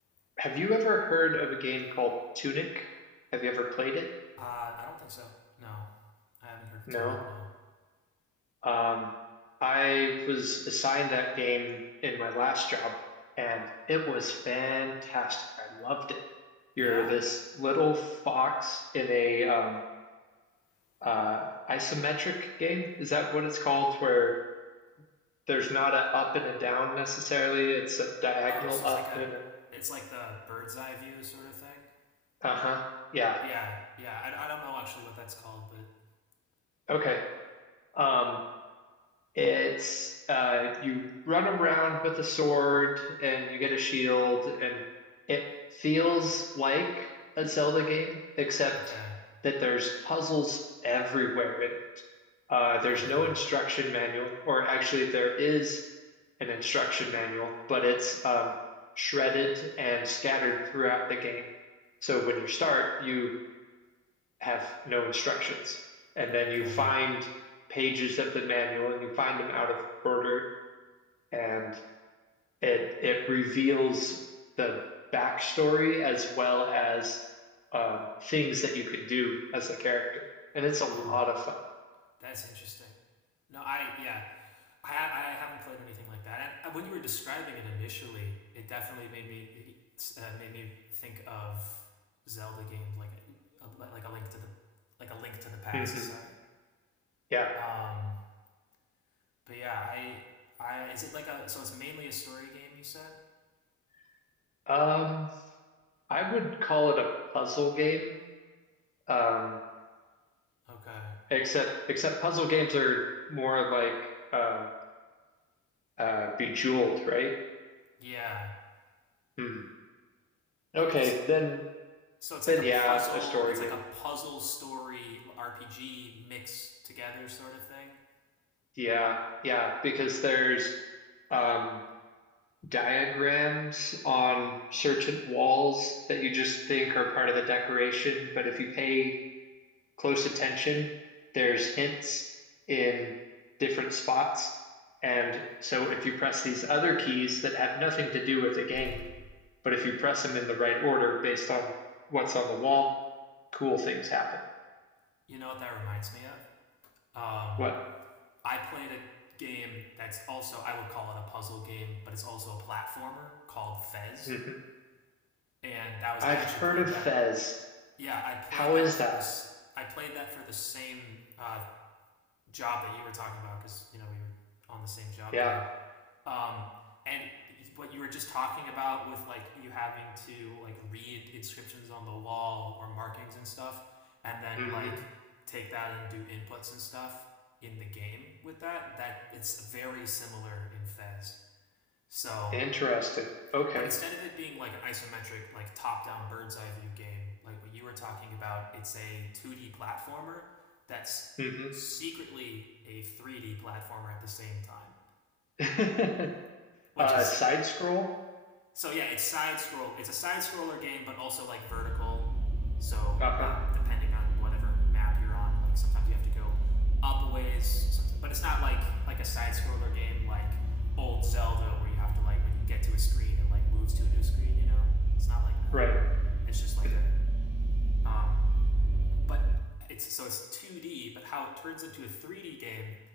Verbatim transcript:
Have you ever heard of a game called Tunic? Have you ever played it? Uh, I don't think so. No, I haven't heard of Tunic. No. No. Um, I was assigned that game in my last job, and it was fantastic. I loved it. You're Yeah. this little fox in a um, uh, isometric game. Is that what it's called? Where there's not a up and a down necessarily. It's a Oh, diagonal so it's like up a, and a it's like the bird's eye view sort of thing. uh huh. Yeah. Yeah, yeah. I, I don't know actually what that's called, but Okay. Um, it's uh, you run around with a sword and you get a shield, and it feels like a Zelda game, except okay. that there's puzzles everywhere in it. Uh, there's no instruction manual, or actually, there is an instruction manual, but it's um, shredded and scattered throughout the game. So when you start, you have no instructions. And then you Okay. find pages of the manual and you find them out of order, and it it reveals the backstory as well as uh, things that you could do as a character. And it's a lot of fun. That's interesting. No, I yeah, I I haven't played anything like that. And when you were describing it initially, it definitely made me uh, made me think of Zelda games like a, like a link to the like a link to the past. hmm Sorry. Yeah. Um, but yeah, I I is it like a so it's mainly a story game you said? Um, I would call it a puzzle game. Um, Okay. except except puzzle games are more like um, uh, Bejeweled, right? Yeah. Hmm. It's Okay, then so it's like then a yeah, a puzzle. story It's like game. a puzzle story R P G mixed together sort of thing. Yeah, yeah, because there's um, diagrams on certain walls that you just think are part of the decoration, but if you pay close attention, there's hints in different spots. And so if you press these other keys that have nothing to do with the game, but if you press them in the right order based on what's on the wall, cool things happen. You know what that reminds me of? Um, What? I played a game that's also I would call it a puzzle game, but it's also a platformer called Fez, hmm and that was I I've actually heard played of that. Fez. Yeah, I played How that is for that? this. I played that for the same uh, job that you were talking about because you know we were on the same job Yeah. there. Um, and what you were just talking about with like you having to like read inscriptions on the wall or markings and stuff, and then like hmm take that and do inputs and stuff in the game with that. That it's very similar in Fez. So, Interesting. but Okay. instead of it being like an isometric, like top-down bird's eye view game, like what you were talking about, it's a two D platformer that's hmm secretly a three D platformer at the same time, which uh, is Side scroll? so yeah, it's side scroll. It's a side scroller game, but also like vertical. So Uh-huh. um, depending on whatever map you're on, like sometimes you have to go up a ways, some- but it's not like like a side scroller game like old Zelda where you have to like when you get to a screen it like moves to a new screen. You know, it's not like that. Right. It's just like a um, but it's so it's two D. But how it turns into a three D game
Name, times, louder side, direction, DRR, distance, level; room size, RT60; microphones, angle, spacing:
voice 1, 0.4-2.9 3.3-4.1 6.9-7.2 8.6-9.1 9.6-12.9 13.4-16.2 16.8-19.8 21.0-24.4 25.5-29.4 32.4-32.8 33.1-33.4 36.9-37.3 37.9-38.4 39.4-44.8 45.3-45.5 45.7-49.0 49.4-51.8 52.5-55.8 56.4-58.5 59.0-61.5 62.0-63.3 64.4-65.8 66.2-67.3 67.7-69.8 70.0-70.5 71.3-71.8 72.6-74.2 74.6-74.8 75.1-77.2 77.7-80.2 80.5-81.6 95.7-96.1 97.3-97.6 104.7-105.3 106.1-107.1 107.3-108.1 109.1-109.6 111.3-114.7 116.0-117.3 119.4-119.6 120.7-121.6 122.5-123.7 128.8-130.8 131.3-131.8 132.7-139.1 140.0-140.9 141.3-142.3 142.7-143.1 143.6-144.5 145.0-149.0 149.6-151.7 152.1-152.9 153.5-154.3 157.6-157.7 164.3-164.5 166.2-167.6 168.5-169.2 175.3-175.6 184.6-184.9 192.5-193.9 201.4-201.7 205.6-206.3 207.0-208.0 213.2-213.5 225.7-226.0 226.8-226.9, left 4 dB, 25° left, 4 dB, 0.6 m, -29 dB
voice 2, 4.4-5.3 5.6-5.9 6.4-7.5 16.8-17.1 28.5-29.3 29.7-31.9 33.4-35.9 48.9-49.1 52.9-53.3 66.5-66.9 80.9-81.2 82.2-83.0 83.5-91.8 92.3-93.4 93.6-94.5 95.0-96.3 97.6-98.2 99.5-100.3 100.6-103.2 110.7-111.2 118.0-118.5 120.8-121.2 122.2-128.0 148.8-149.1 155.3-156.5 157.1-157.7 158.4-159.1 159.4-164.3 165.6-167.1 168.0-169.5 169.7-171.7 172.5-174.3 174.7-175.6 176.3-176.7 177.1-185.0 185.5-187.2 187.6-191.4 192.1-192.6 193.8-200.5 200.9-201.3 201.7-204.9 207.0-207.3 208.7-212.3 212.8-224.9 225.2-225.8 226.4-227.2 228.0-228.5 229.1-229.5 229.8-233.0, left 6 dB, 80° left, 5 dB, 0.6 m, -40 dB
sound 1, 211.7-229.5, right 1 dB, 5° right, 1.1 m, -28 dB
4.5 x 3.3 x 3.4 m, 1.3 s
cardioid pair, 90°, 30 cm